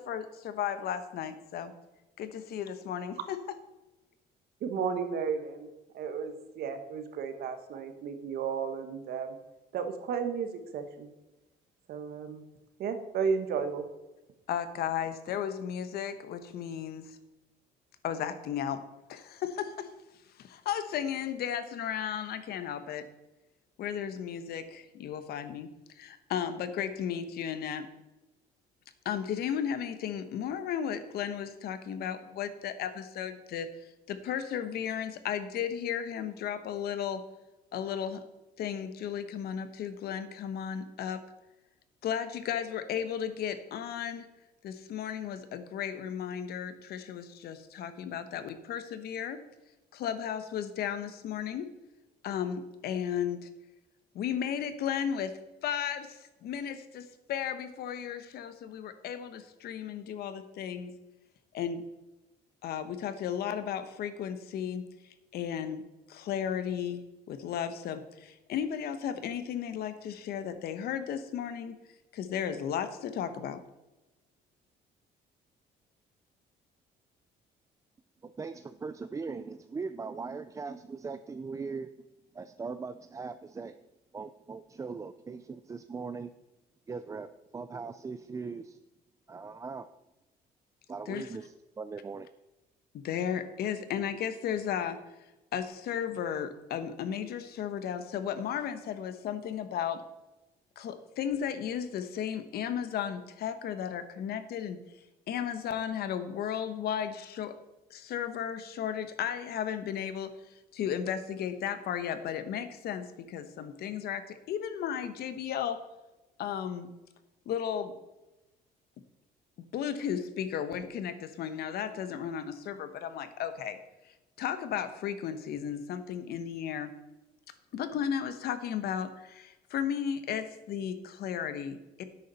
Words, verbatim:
for survived last night, so good to see you this morning. Good morning, Marilyn. It was, yeah, it was great last night meeting you all, and um, that was quite a music session. So, um, yeah, very enjoyable. Uh, guys, there was music, which means I was acting out. I was singing, dancing around. I can't help it. Where there's music, you will find me. Um, but great to meet you, Annette. Um, did anyone have anything more around what Glenn was talking about? What the episode, the the perseverance? I did hear him drop a little a little thing. Julie, come on up too. Glenn, come on up. Glad you guys were able to get on. This morning was a great reminder. Trisha was just talking about that. We persevere. Clubhouse was down this morning, um, and we made it, Glenn, with five minutes to spare before your show, so we were able to stream and do all the things. And uh, we talked a lot about frequency and clarity with love. So anybody else have anything they'd like to share that they heard this morning? Because there is lots to talk about. Well, thanks for persevering. It's weird. My Wirecast was acting weird. My Starbucks app is act won't, won't show locations this morning. You guys were having Clubhouse issues. I don't know. A lot of There's, weirdness Monday morning. There is, and I guess there's a a server, a, a major server down. So what Marvin said was something about cl- things that use the same Amazon tech or that are connected, and Amazon had a worldwide short server shortage. I haven't been able to investigate that far yet, but it makes sense because some things are active. Even my J B L um, little Bluetooth speaker wouldn't connect this morning. Now that doesn't run on a server, but I'm like, okay, talk about frequencies and something in the air. But Glenn, I was talking about, for me, it's the clarity. It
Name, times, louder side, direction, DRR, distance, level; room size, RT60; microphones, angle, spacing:
voice 1, 0.0-1.7 2.2-3.4 14.5-17.2 18.0-18.8 19.1-19.9 20.4-23.1 23.8-25.7 25.9-27.9 29.0-33.7 34.1-37.2 37.7-38.2 38.6-41.2 42.0-44.3 44.6-49.4 49.9-51.7 52.2-53.5 54.1-55.3 55.6-60.9 61.5-61.8 62.6-64.8 65.3-65.8 66.1-67.0 67.3-71.8 72.1-73.6 91.1-91.3 92.9-95.0 95.5-100.0 100.8-104.8 105.3-107.5 107.9-110.3 110.7-115.8 116.4-116.9 117.5-117.9 119.7-123.8 124.4-126.9 127.7-132.0, left 8 dB, 70° left, 11 dB, 1.0 m, -34 dB
voice 2, 4.6-5.7 5.9-9.4 9.7-11.1 11.9-12.4 12.8-13.8, right 6 dB, 70° right, 7 dB, 1.4 m, -33 dB
voice 3, 78.2-81.9 82.3-83.7 84.1-86.3 86.9-88.8 89.3-89.9 90.9-92.3, right 4 dB, 20° right, 11 dB, 0.4 m, -40 dB
10.5 x 8.5 x 4.1 m, 1.0 s
cardioid pair, 110°, 17 cm